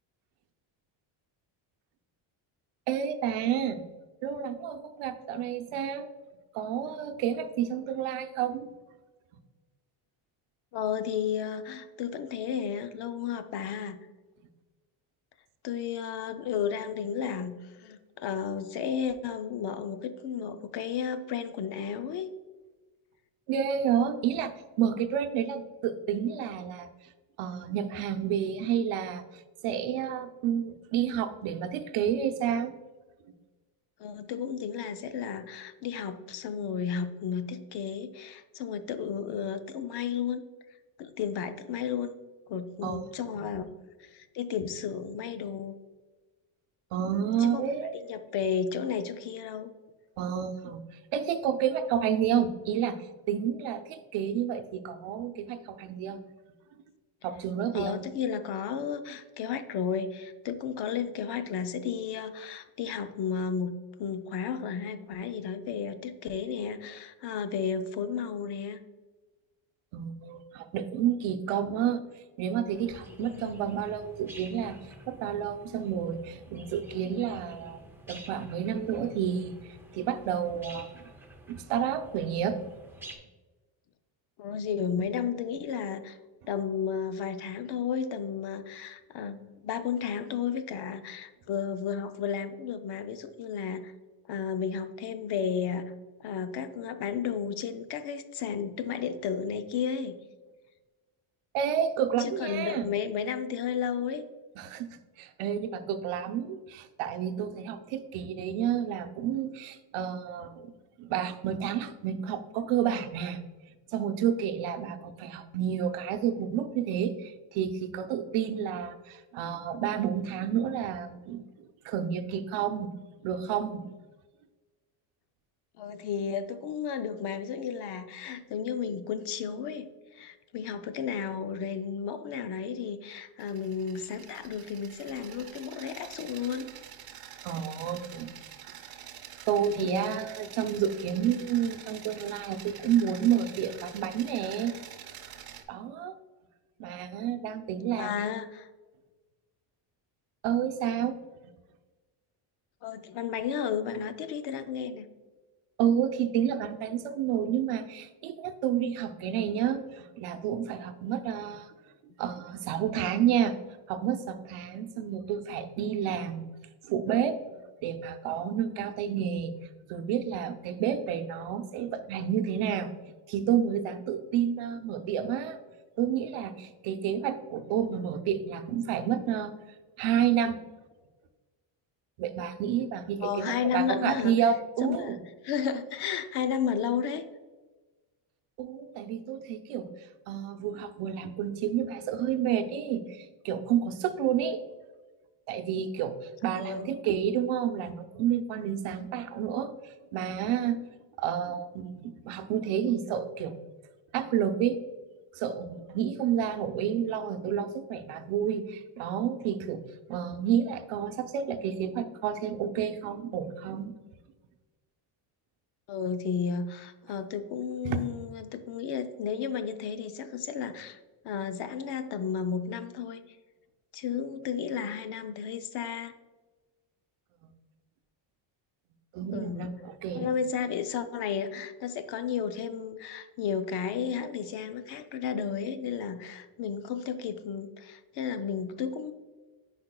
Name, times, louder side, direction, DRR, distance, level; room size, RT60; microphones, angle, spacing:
voice 1, 2.9-3.8 4.2-6.1 6.5-8.7 23.5-26.9 27.4-29.2 29.6-32.8 42.8-43.1 46.9-47.9 50.2-50.8 51.1-53.0 53.3-56.2 57.2-58.0 69.9-72.0 72.4-74.8 75.1-77.8 78.1-79.6 79.9-81.1 81.5-82.6 101.5-102.9 104.6-104.9 105.2-110.7 111.0-113.4 113.9-122.9 123.2-123.9 137.4-138.3 139.5-144.7 145.7-146.1 146.8-148.1 150.4-151.2 155.8-161.7 162.2-163.6 163.9-166.5 166.9-167.4 167.8-169.6 169.9-172.9 173.3-175.6 176.0-179.5 180.0-180.6 182.2-183.3 183.7-185.2 188.6-189.9 190.3-194.6 195.5-200.8 201.2-203.6 204.1-204.8 205.3-209.8 210.1-213.9 217.8-218.0 229.1-230.3, right 9 dB, 85° right, 6 dB, 0.7 m, -30 dB
voice 2, 10.7-14.0 15.6-22.3 34.0-40.4 41.0-42.1 42.5-43.7 44.0-45.8 47.4-47.6 47.9-49.7 57.7-63.7 64.0-68.8 73.2-73.5 84.4-86.2 86.5-93.9 94.3-95.9 96.2-100.2 102.2-104.2 125.8-136.7 139.8-140.3 148.0-148.7 152.8-155.1 183.2-184.4 184.8-185.2 185.4-187.2 196.5-196.9 215.9-221.0 221.2-223.2 223.9-226.1 229.3-229.7 230.1-239.1, left 7 dB, 55° left, 10 dB, 0.5 m, -33 dB
sound 1, 72.7-83.2, right 1 dB, 5° right, 0.3 m, -50 dB
sound 2, 133.4-145.6, right 10 dB, 50° right, 0.6 m, -47 dB
8.6 x 5.2 x 2.2 m, 1.2 s
cardioid pair, 155°, 50 cm